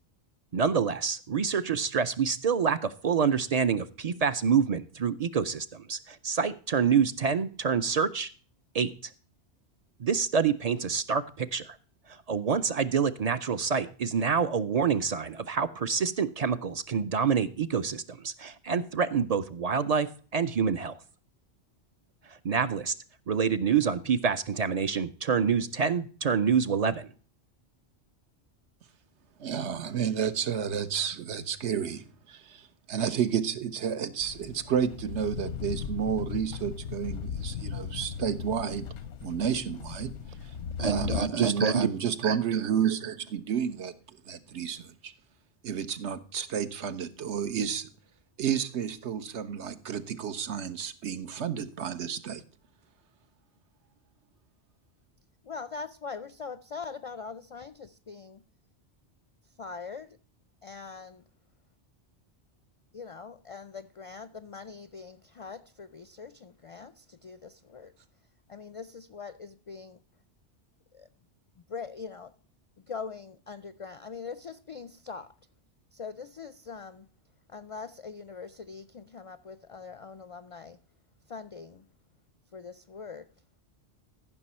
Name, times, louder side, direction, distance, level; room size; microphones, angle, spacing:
voice 1, 0.5-8.3 8.7-9.1 10.0-11.8 12.1-21.0 22.3-22.9 23.3-27.1 40.8-41.9, right 6 dB, 50° right, 0.4 m, -27 dB
voice 2, 29.4-38.9 39.2-40.1 40.8-45.1 45.6-47.9 48.4-52.4, right 8 dB, 85° right, 1.1 m, -31 dB
sound 1, 34.2-41.2, left 7 dB, 85° left, 1.0 m, -37 dB
voice 3, 55.4-58.4 59.6-60.2 60.6-61.2 62.9-67.9 68.5-70.0 70.9-71.1 71.7-72.3 72.9-75.3 75.9-77.1 77.5-80.8 81.3-81.8 82.5-83.3, left 5 dB, 55° left, 0.3 m, -42 dB
14.5 x 6.0 x 4.2 m
omnidirectional pair, 1.1 m